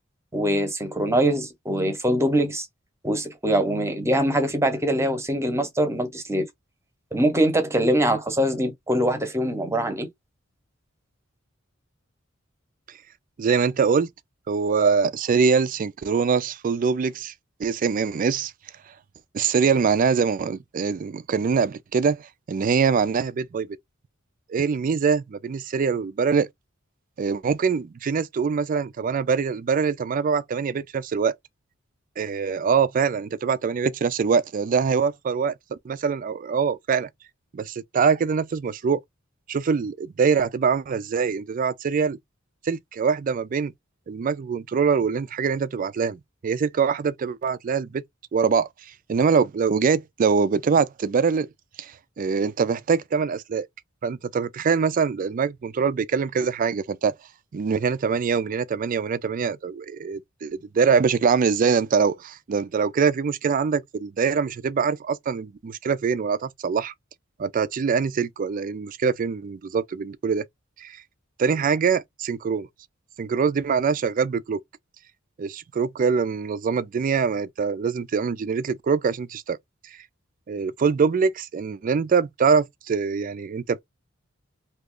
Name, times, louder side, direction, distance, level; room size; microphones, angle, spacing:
voice 1, 0.3-2.7 3.0-6.5 7.1-10.1, right 1 dB, 15° right, 0.8 m, -23 dB
voice 2, 13.4-14.1 14.5-17.3 17.6-18.5 19.3-23.7 24.5-26.5 27.2-31.3 32.2-37.1 37.5-39.0 39.5-42.2 42.6-43.7 44.1-48.0 48.3-48.7 49.1-51.5 51.8-53.7 54.0-57.1 57.5-66.9 67.4-70.4 70.8-71.0 71.4-72.7 73.2-74.6 75.4-79.6 80.5-83.8, right 5 dB, 40° right, 0.3 m, -23 dB
2.8 x 2.4 x 3.7 m
head